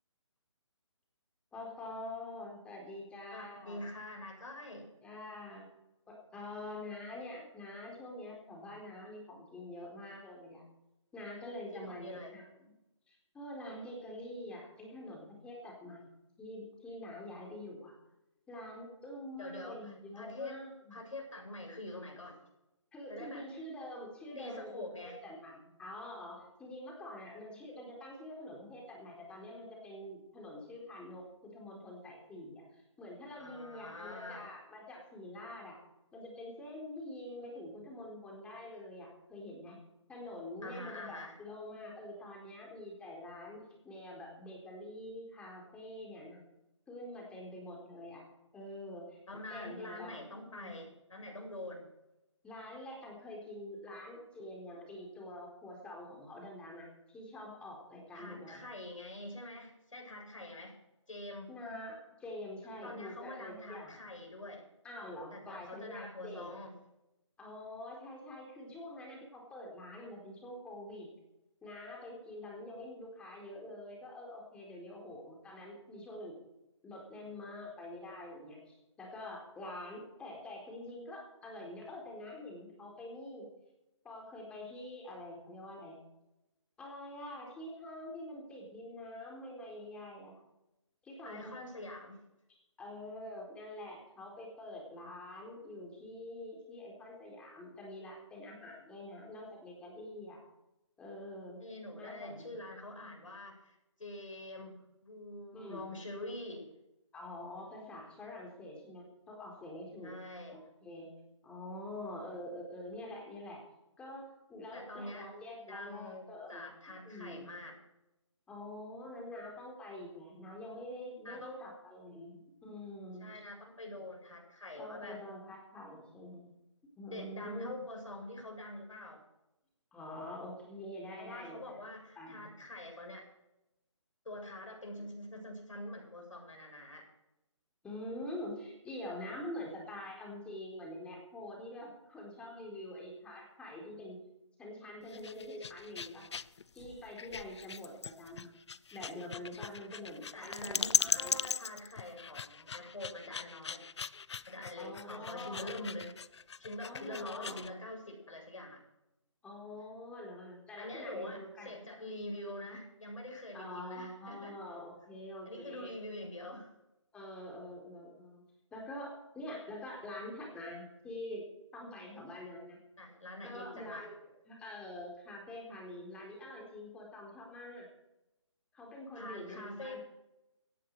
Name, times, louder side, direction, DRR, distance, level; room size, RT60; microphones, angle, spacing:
voice 1, 1.5-3.8 5.0-5.7 6.1-10.6 11.1-12.7 13.1-16.0 16.4-17.9 18.5-21.0 22.9-35.8 36.1-39.8 40.1-46.4 46.9-48.2 48.5-49.2 49.5-50.2 50.4-50.7 52.4-58.6 61.5-64.0 64.8-66.5 67.4-71.1 71.6-76.4 76.8-83.5 84.0-86.0 86.8-90.4 91.0-91.5 92.8-100.4 101.0-101.6 101.9-102.5 103.0-103.2 105.5-105.9 107.1-110.1 110.5-111.1 111.4-113.6 114.0-116.6 117.0-117.5 118.5-123.3 124.8-126.5 127.0-127.7 129.9-131.8 132.2-132.5 134.9-135.0 137.8-144.2 144.6-146.3 146.7-148.5 148.9-151.4 154.8-155.7 156.8-157.6 159.4-161.9 162.5-162.6 163.5-166.0 167.1-168.4 168.7-171.4 171.7-172.8 173.4-174.2 174.5-177.9 178.7-180.0, left 1 dB, 5° left, -1 dB, 4.1 m, -46 dB
voice 2, 3.3-4.9 11.7-12.3 19.4-20.6 20.9-22.4 23.1-23.4 24.3-25.2 33.3-34.5 40.6-41.4 49.3-51.8 58.1-60.8 61.1-61.5 62.8-64.6 65.3-66.7 91.2-92.2 101.6-106.7 110.0-110.6 114.7-115.3 115.7-117.8 121.2-121.6 123.2-125.2 127.1-129.2 131.2-133.2 134.2-137.1 150.3-153.8 154.5-156.2 156.6-158.8 160.8-164.6 165.5-166.7 173.0-174.1 179.1-180.0, left 1 dB, 85° left, 2 dB, 7.9 m, -45 dB
Old hound dog panting - then shakes off, 145.0-157.7, left 6 dB, 60° left, 0.7 m, -38 dB
17.5 x 14.5 x 4.8 m, 0.92 s
figure-of-eight pair, 155°, 16 cm